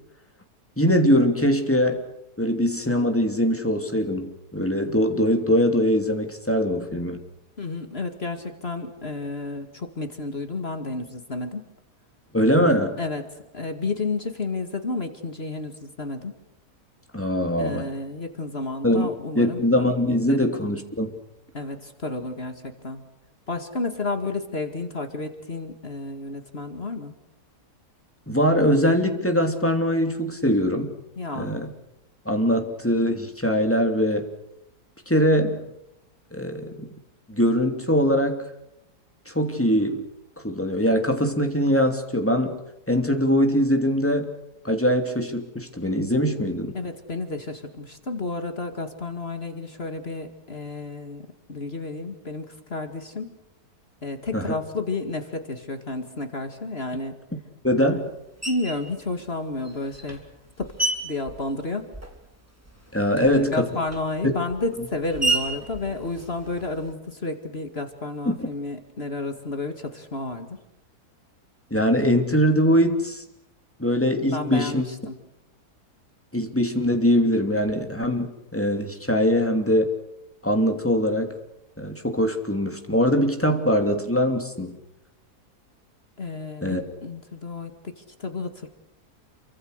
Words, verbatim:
Yine diyorum keşke böyle bir sinemada izlemiş olsaydım. Böyle do- doya doya doya izlemek isterdim o filmi. Hı hı, evet gerçekten eee, çok metini duydum. Ben de henüz izlemedim. Öyle mi? Evet, eee, birinci filmi izledim ama ikinciyi henüz izlemedim. Aa, Eee, yakın zamanda yakın umarım zamanda izle de izlerim. konuşalım. Evet, süper olur gerçekten. Başka mesela böyle sevdiğin, takip ettiğin eee, yönetmen var mı? Var, özellikle Gaspar Noé'yi çok seviyorum. Ee, Ya, Anlattığı hikayeler ve bir kere e, görüntü olarak çok iyi kullanıyor. Yani kafasındakini yansıtıyor. Ben Enter the Void'i izlediğimde acayip şaşırtmıştı beni. İzlemiş miydin? evet beni de şaşırtmıştı. Bu arada Gaspar Noé ile ilgili şöyle bir eee, bilgi vereyim. Benim kız kardeşim eee, tek taraflı bir nefret yaşıyor kendisine karşı. Yani Neden? bilmiyorum hiç hoşlanmıyor böyle şey sapık diye adlandırıyor. Ya, Ee, evet kafa. Gaspar Noé'yi ben de severim bu arada ve o yüzden böyle aramızda sürekli bir Gaspar Noé filmleri arasında böyle bir çatışma vardır. Yani Enter the Void böyle ilk Ben beşim beğenmiştim. ilk beşimde diyebilirim. Yani hem e, hikaye hem de anlatı olarak e, çok hoş bulmuştum. Orada bir kitap vardı, hatırlar mısın? Ee, E, Enter the Void'deki kitabı hatırlıyorum.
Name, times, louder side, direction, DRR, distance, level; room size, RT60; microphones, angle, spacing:
voice 1, 0.8-2.0 2.4-7.2 12.3-13.0 17.1-17.9 18.8-19.1 19.3-21.1 28.3-30.9 31.3-31.7 32.2-34.3 35.1-35.6 36.3-36.9 37.3-38.4 39.3-40.1 40.4-42.6 42.9-44.3 44.6-46.8 54.3-54.5 57.6-58.1 62.9-63.7 64.2-64.3 68.2-68.5 71.7-73.2 73.8-74.8 76.3-79.9 80.4-81.3 81.8-84.8 86.6-86.8, equal, 10° left, 4 dB, 2.8 m, -22 dB
voice 2, 7.6-11.7 13.0-13.3 13.5-16.3 17.6-19.6 20.1-20.5 21.5-23.0 23.5-27.1 31.2-31.5 46.7-53.4 54.0-57.2 58.5-60.2 60.6-61.9 63.2-70.6 74.3-75.1 86.2-87.7 88.0-88.7, left 3 dB, 40° left, 6 dB, 2.4 m, -31 dB
Screech, 58.4-58.9 59.6-62.3 62.6-66.9, right 2 dB, 10° right, 3.4 m, -32 dB
29.0 x 24.5 x 6.6 m, 0.85 s
omnidirectional pair, 1.7 m